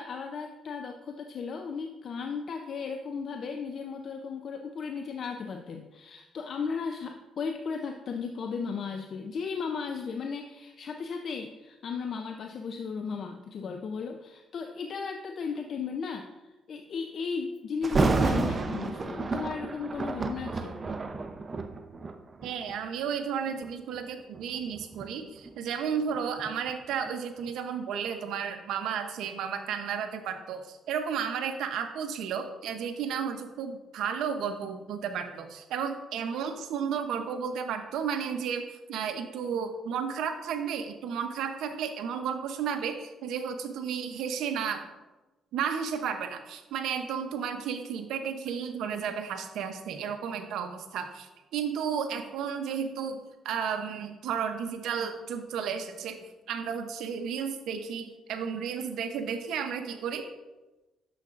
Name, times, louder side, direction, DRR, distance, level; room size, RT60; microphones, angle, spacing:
voice 1, 0.0-20.8, left 5 dB, 60° left, 4 dB, 0.5 m, -35 dB
Thunder, 17.8-22.8 23.5-23.7 24.3-27.2 27.5-27.6, right 3 dB, 35° right, 0.6 m, -30 dB
voice 2, 22.4-44.8 45.5-60.3, right 7 dB, 80° right, 7 dB, 0.7 m, -33 dB
10.0 x 6.8 x 2.5 m, 1.1 s
cardioid pair, 90°, 0 cm